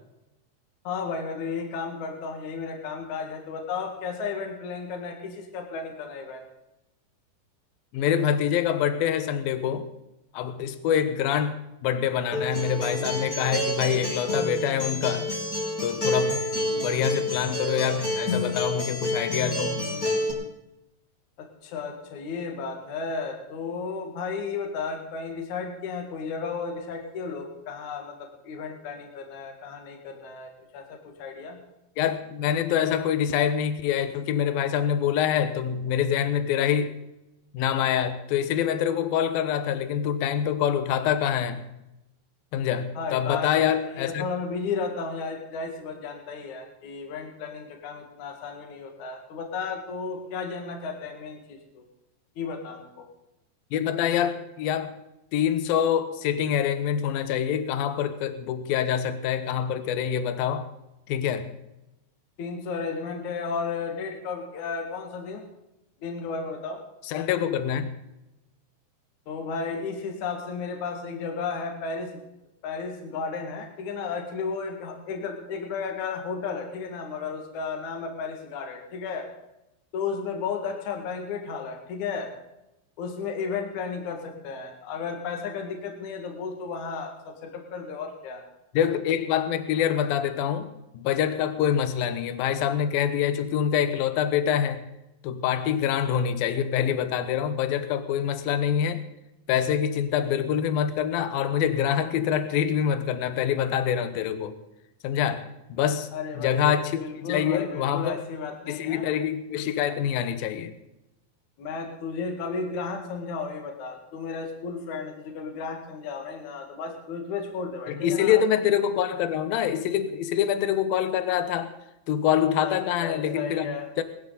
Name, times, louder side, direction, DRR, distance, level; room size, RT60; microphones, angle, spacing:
voice 1, 0.8-6.4 21.4-31.6 43.0-51.8 52.4-53.0 62.4-65.4 66.0-66.8 69.3-72.2 72.6-79.3 79.9-82.3 83.0-88.4 106.1-109.1 111.6-118.4 122.6-123.9, left 5 dB, 55° left, 2 dB, 3.0 m, -33 dB
voice 2, 7.9-9.9 10.3-15.3 15.8-16.4 16.8-19.9 32.0-36.9 37.5-41.6 42.5-44.3 53.7-55.0 55.3-60.7 61.1-61.5 67.0-67.9 88.7-94.8 95.2-99.0 99.5-104.6 105.0-106.1 106.4-108.2 108.7-110.8 117.9-121.7 122.1-124.0, left 9 dB, 75° left, 11 dB, 2.5 m, -25 dB
Acoustic guitar, 12.3-20.3, left 1 dB, 20° left, 3.5 m, -29 dB
20.0 x 13.0 x 4.0 m, 0.91 s
omnidirectional pair, 4.7 m